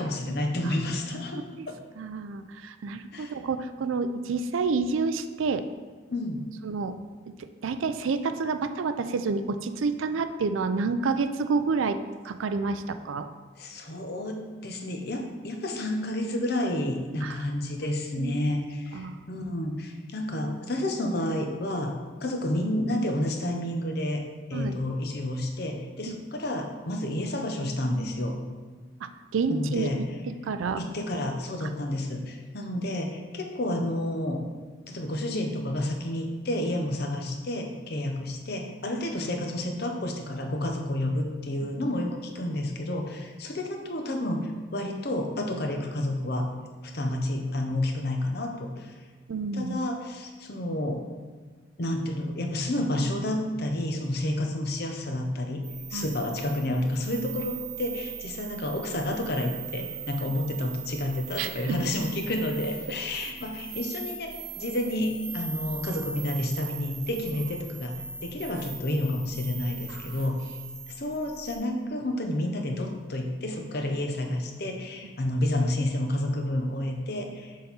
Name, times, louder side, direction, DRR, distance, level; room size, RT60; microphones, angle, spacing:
voice 1, 0.0-1.8 3.1-3.3 6.1-6.5 13.6-24.2 24.5-28.4 29.5-30.0 30.8-34.4 34.9-46.5 46.8-48.9 49.5-51.0 51.8-55.6 55.9-67.9 68.2-70.6 70.9-77.6, left 1 dB, 50° left, 3 dB, 0.7 m, -30 dB
voice 2, 2.0-5.6 6.6-7.0 7.3-12.0 12.2-13.3 17.2-17.4 18.2-18.4 18.9-19.2 24.5-24.8 26.1-26.2 29.0-29.9 30.5-30.8 31.6-31.7 49.3-49.8 55.9-56.1 61.4-61.9, right 4 dB, 75° right, 10 dB, 0.4 m, -29 dB
sound 1, 55.6-71.6, right 6 dB, 45° right, 0.9 m, -40 dB
6.6 x 4.1 x 4.0 m, 1.5 s
head